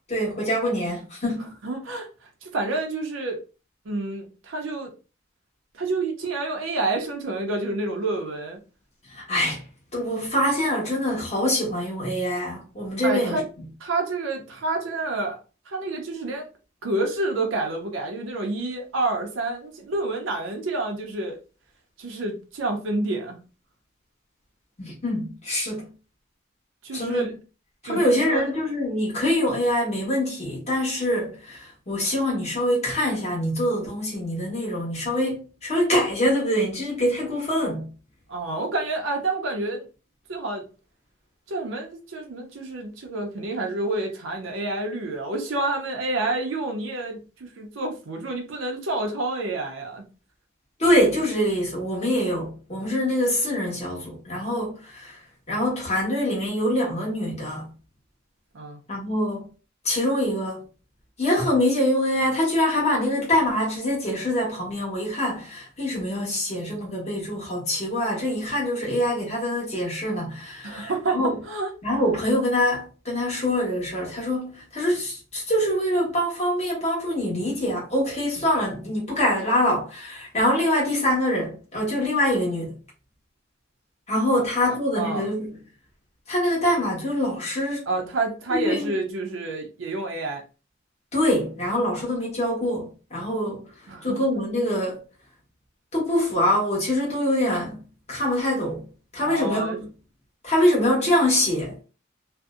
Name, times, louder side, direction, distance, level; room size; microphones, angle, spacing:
voice 1, 0.1-1.5 9.1-9.6 9.9-13.4 24.8-25.8 26.9-27.3 27.8-37.9 50.8-55.2 55.5-57.7 58.9-59.5 59.8-60.6 61.2-71.3 71.8-82.7 84.1-85.5 86.3-87.9 88.5-88.9 91.1-93.6 94.0-95.0 95.9-97.8 98.1-98.9 99.1-99.7 100.4-101.8, left 1 dB, 35° left, 1.1 m, -24 dB
voice 2, 1.6-2.1 2.4-3.4 3.9-4.9 5.7-8.6 13.0-13.4 13.8-15.4 15.7-16.5 16.8-21.4 22.0-23.4 26.8-27.3 27.8-28.5 38.3-39.9 40.3-40.6 41.5-50.0 58.5-58.8 70.6-71.2 71.5-71.7 84.4-85.3 87.9-90.4 93.9-94.2 99.2-99.8, right 2 dB, 75° right, 0.5 m, -28 dB
2.6 x 2.0 x 2.4 m
head